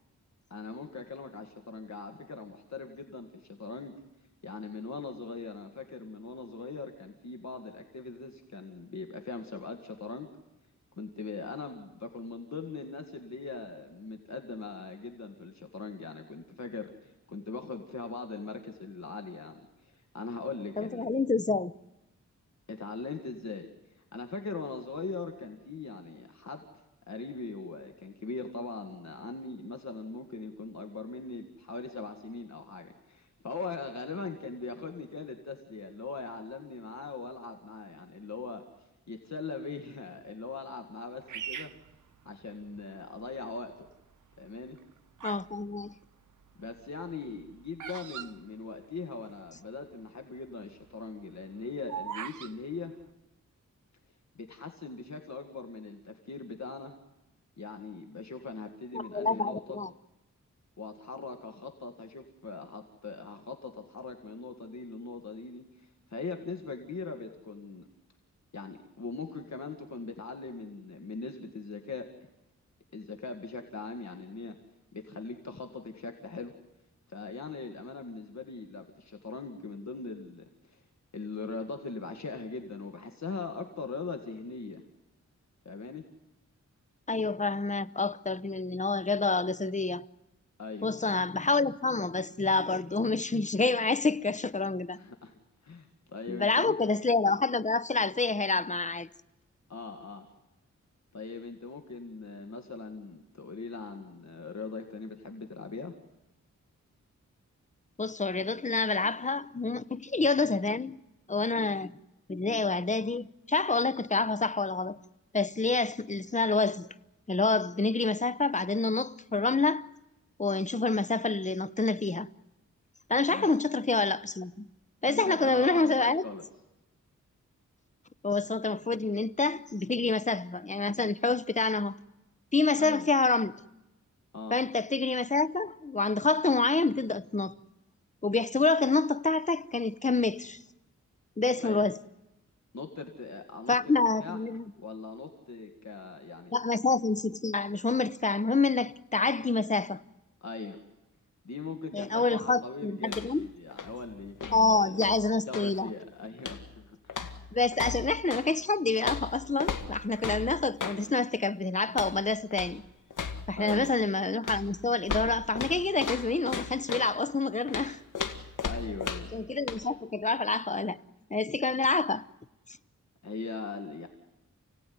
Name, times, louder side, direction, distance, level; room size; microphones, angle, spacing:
voice 1, 0.5-4.0 4.4-10.3 11.0-21.1 22.7-23.7 24.0-41.7 42.3-43.9 44.4-44.8 46.6-52.9 54.4-56.9 57.6-59.8 60.8-67.9 68.5-72.1 72.9-74.6 74.9-76.6 77.1-80.8 81.1-84.8 85.7-86.0 90.6-90.9 94.9-95.3 95.6-96.9 99.7-100.3 101.1-105.9 123.3-123.5 125.1-126.5 132.8-133.1 134.3-134.6 141.6-141.9 142.7-143.9 144.2-144.4 144.8-146.5 150.4-150.8 151.4-155.0 155.5-157.0 163.6-163.9 168.3-169.3 173.2-174.1, left 4 dB, 65° left, 2.1 m, -40 dB
voice 2, 20.8-21.7 45.2-45.9 58.9-59.9 87.1-90.0 90.8-95.0 96.3-99.1 108.0-111.0 111.3-111.9 112.3-115.0 115.3-116.9 117.3-119.9 120.4-122.3 123.1-124.7 125.0-126.2 128.2-132.0 132.5-133.6 134.5-137.5 138.2-140.6 141.4-142.0 143.7-144.7 146.5-150.0 151.9-153.5 154.5-155.9 157.5-162.8 163.5-168.0 169.3-171.0 171.3-172.2, left 3 dB, 25° left, 0.9 m, -27 dB
Bird vocalization bird call bird song, 41.3-42.8 43.4-43.9 44.6-45.5 45.8-49.3 49.6-49.7 49.8-50.2 50.6-52.5, right 8 dB, 80° right, 0.8 m, -41 dB
sound 1, 153.0-153.5 153.7-155.8 156.4-156.7 157.1-158.5 159.0-161.0 161.9-162.2 162.5-162.8 163.1-163.9 164.4-167.1 167.7-169.4 169.7-169.8, left 6 dB, 85° left, 1.9 m, -36 dB
29.0 x 17.5 x 9.5 m
wide cardioid pair, 75°, 30 cm